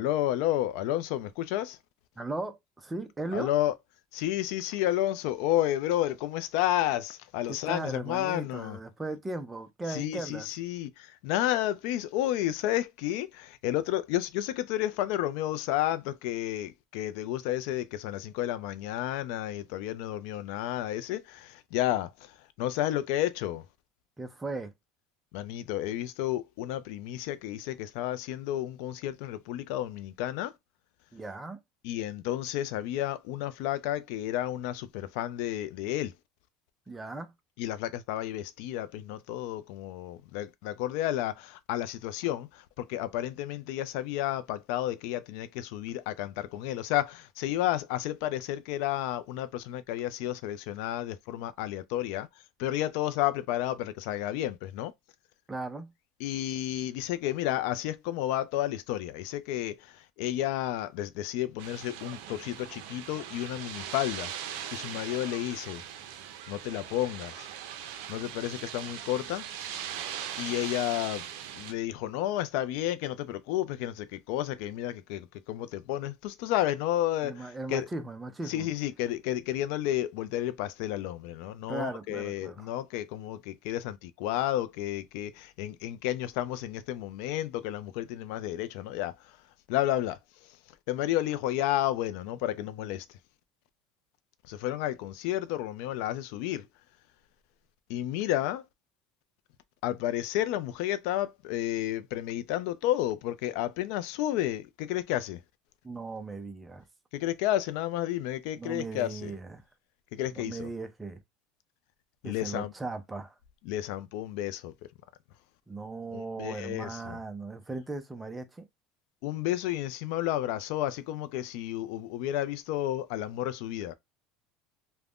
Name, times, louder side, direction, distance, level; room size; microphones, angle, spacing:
voice 1, 0.0-1.8 3.3-3.8 4.1-8.8 9.9-23.7 25.3-30.5 31.8-36.1 37.6-52.3 52.6-54.9 56.2-64.3 64.7-65.8 66.5-67.5 68.1-69.5 70.4-71.3 71.5-77.9 78.5-89.4 89.7-90.6 90.9-93.1 94.5-96.7 97.9-98.6 99.8-105.4 107.1-109.3 110.1-110.7 112.2-112.7 113.6-114.7 116.1-117.2 119.2-123.9, left 13 dB, 70° left, 0.3 m, -31 dB
voice 2, 2.2-3.5 7.5-10.5 24.2-24.7 31.1-31.6 36.9-37.3 55.5-55.9 77.2-78.7 81.7-82.7 105.8-106.8 108.6-109.6 110.3-111.2 112.2-113.3 115.7-118.6, right 3 dB, 10° right, 0.5 m, -37 dB
sound 1, 61.6-71.7, right 10 dB, 75° right, 0.5 m, -40 dB
2.4 x 2.1 x 3.4 m
cardioid pair, 150°, 0 cm